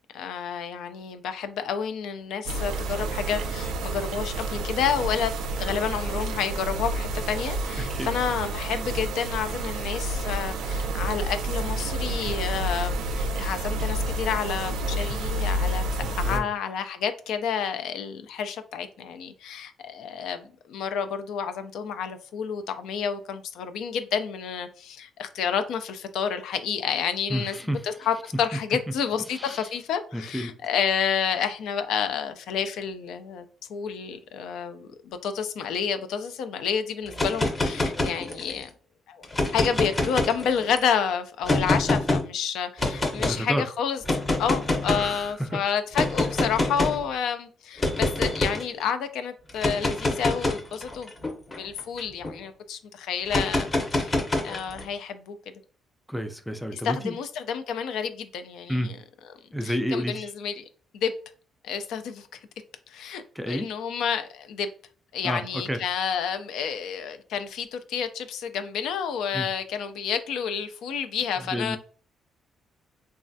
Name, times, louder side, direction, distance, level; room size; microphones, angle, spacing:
voice 1, 0.1-5.3 5.6-27.6 28.1-38.7 39.1-39.3 39.5-44.0 44.4-51.1 51.6-54.2 54.4-55.4 56.7-59.0 59.6-60.6 60.9-61.1 61.6-62.3 62.9-64.7 65.1-71.8, left 7 dB, 85° left, 0.4 m, -30 dB
sound 1, 2.5-16.4, right 2 dB, 90° right, 0.4 m, -29 dB
voice 2, 7.8-8.2 16.0-16.5 27.3-27.9 29.3-29.7 30.1-30.5 43.2-43.7 44.9-45.6 56.1-57.1 58.7-59.0 59.5-60.3 63.3-63.7 65.2-65.8 69.3-69.5 71.4-71.8, equal, ahead, 0.4 m, -30 dB
sound 2, 37.1-38.6 39.2-40.8 41.4-42.2 42.8-43.4 44.0-45.1 45.9-47.0 47.8-48.6 49.5-52.3 53.3-54.8, left 2 dB, 30° left, 0.7 m, -26 dB
3.1 x 2.3 x 2.6 m
cardioid pair, 90°, 0 cm